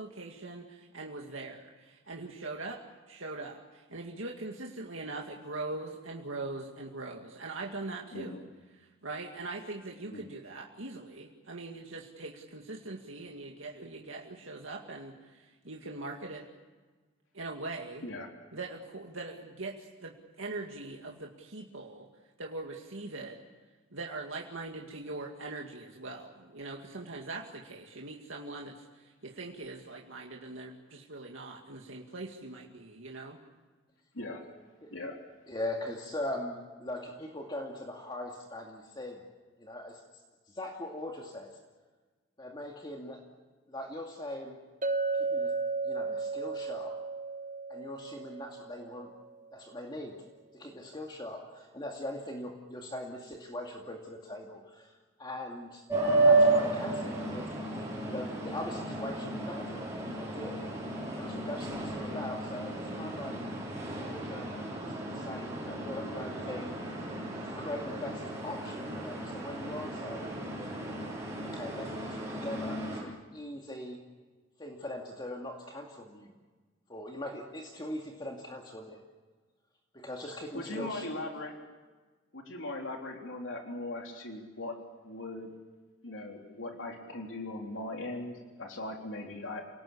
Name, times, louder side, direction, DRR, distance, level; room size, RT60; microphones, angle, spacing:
voice 1, 0.0-2.8 3.1-8.4 8.7-16.4 17.3-18.1 18.5-22.1 22.4-23.4 23.9-33.4, right 2 dB, 80° right, 0 dB, 2.2 m, -41 dB
voice 2, 8.1-8.4 10.1-10.3 18.0-18.3 34.1-34.5 34.9-35.2 80.5-81.5 82.3-84.8 85.0-85.5 86.0-89.6, left 2 dB, 75° left, 2 dB, 3.6 m, -39 dB
voice 3, 35.5-39.3 39.6-40.0 40.5-41.6 42.4-43.2 43.7-44.6 45.1-45.5 45.8-47.0 47.7-49.1 49.5-50.2 50.5-55.8 56.2-60.6 61.2-63.4 63.8-64.8 65.1-66.8 67.4-70.4 71.4-74.0 74.6-76.3 76.9-79.0 79.9-81.1, left 1 dB, 25° left, 0 dB, 2.3 m, -41 dB
Chink clink, 44.8-49.3, right 4 dB, 40° right, 1.2 m, -34 dB
sound 1, 55.9-73.0, right 2 dB, 15° right, 7.6 m, -32 dB
28.5 x 19.0 x 8.6 m, 1.3 s
head